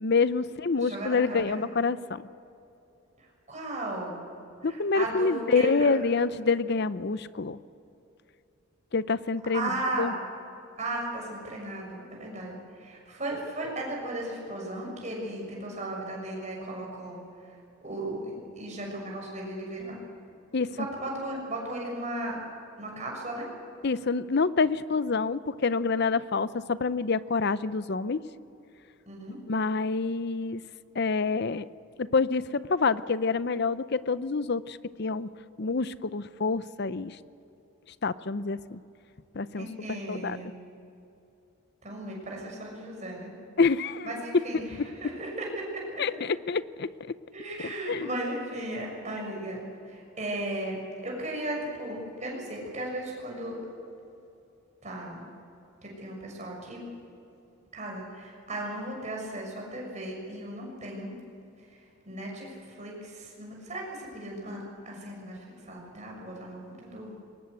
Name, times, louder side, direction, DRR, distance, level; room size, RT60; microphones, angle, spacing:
voice 1, 0.0-2.2 4.6-7.6 8.9-9.7 10.0-10.1 20.5-20.7 23.8-28.2 29.5-30.6 31.0-31.7 32.0-35.3 35.6-37.1 38.0-38.8 39.3-39.7 40.1-40.4 43.6-44.2 46.0-46.9 47.6-48.1, left 4 dB, 50° left, 15 dB, 0.6 m, -27 dB
voice 2, 0.8-1.7 3.2-4.2 4.6-5.9 9.5-10.2 10.8-17.5 17.8-20.0 20.7-22.4 22.8-23.5 29.1-29.4 39.6-40.5 41.8-43.3 44.0-46.0 47.3-53.6 54.8-55.2 55.8-56.8 57.7-61.2 62.0-67.1, right 1 dB, 35° right, -1 dB, 6.4 m, -36 dB
22.0 x 19.0 x 8.2 m, 2.7 s
head